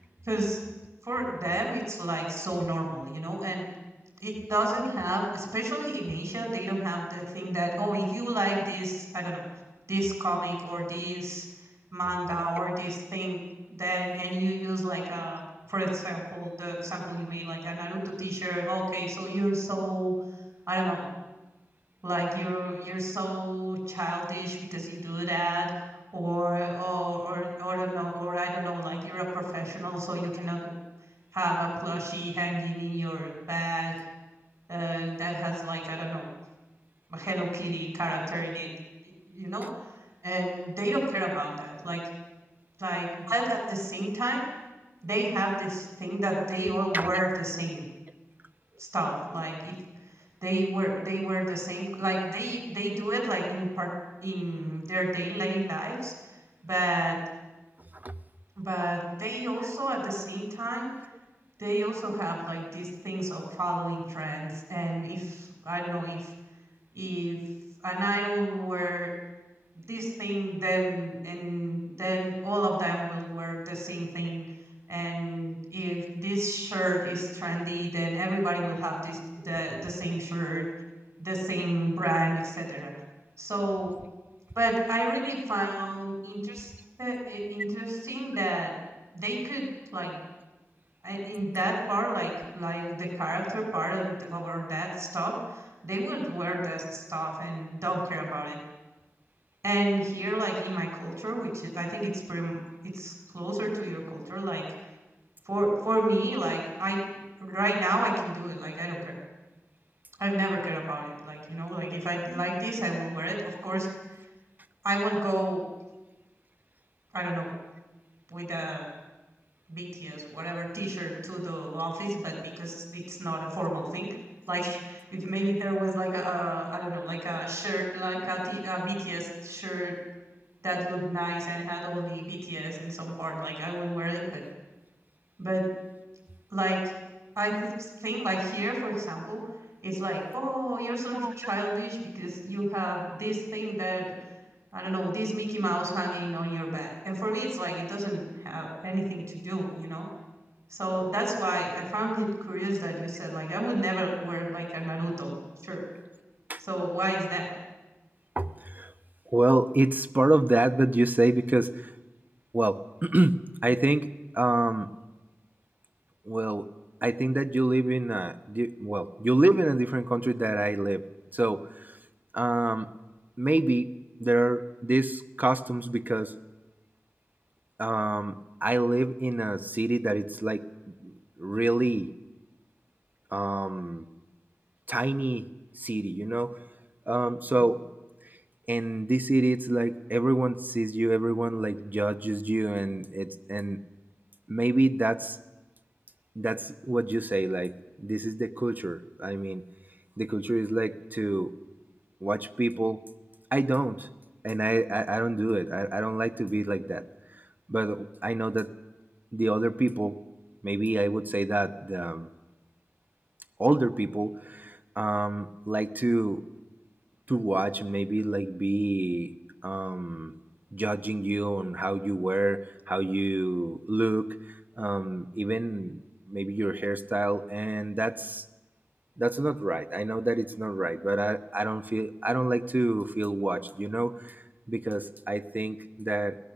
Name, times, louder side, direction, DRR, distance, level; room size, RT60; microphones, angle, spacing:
voice 1, 0.2-0.6 1.0-3.6 4.2-9.4 9.9-11.5 11.9-13.4 13.7-20.1 20.7-21.1 22.0-30.7 31.3-34.1 34.7-36.3 37.1-38.7 39.0-39.7 40.2-42.0 42.8-44.4 45.0-47.8 48.8-49.7 50.4-53.9 54.2-56.1 56.6-57.2 58.6-60.9 61.6-66.3 66.9-67.4 67.8-69.1 69.9-74.5 74.9-79.2 79.4-80.6 81.2-82.9 83.4-83.9 84.5-86.7 87.0-88.7 89.1-90.2 91.0-98.6 99.6-102.6 102.9-104.6 105.4-107.0 107.4-109.1 110.2-113.9 114.8-115.6 117.1-117.5 118.3-118.9 119.7-124.1 124.5-130.0 130.6-134.4 135.4-135.7 136.5-137.0 137.4-139.5 139.8-144.1 144.7-150.1 150.7-155.9 156.6-157.5, right 1 dB, 65° right, 1 dB, 6.4 m, -31 dB
voice 2, 79.4-79.9 141.1-141.3 156.5-156.6 158.4-158.9 159.3-161.9 162.5-164.9 166.2-166.7 167.0-171.1 171.3-172.0 172.3-172.9 173.4-173.9 174.2-176.3 177.8-180.7 181.0-182.1 183.3-184.1 184.9-185.5 185.7-186.6 187.1-187.8 188.7-193.8 194.5-195.4 196.4-197.7 198.0-199.6 200.2-201.5 202.2-203.0 203.5-204.1 204.4-207.1 207.3-207.4 207.7-208.7 209.3-210.2 210.6-212.3 213.6-216.4 217.3-219.3 219.6-220.3 220.7-226.0 226.3-228.5 229.2-236.4, right 2 dB, 35° right, 10 dB, 0.8 m, -27 dB
23.0 x 17.5 x 6.8 m, 1.1 s
wide cardioid pair, 50°, 5 cm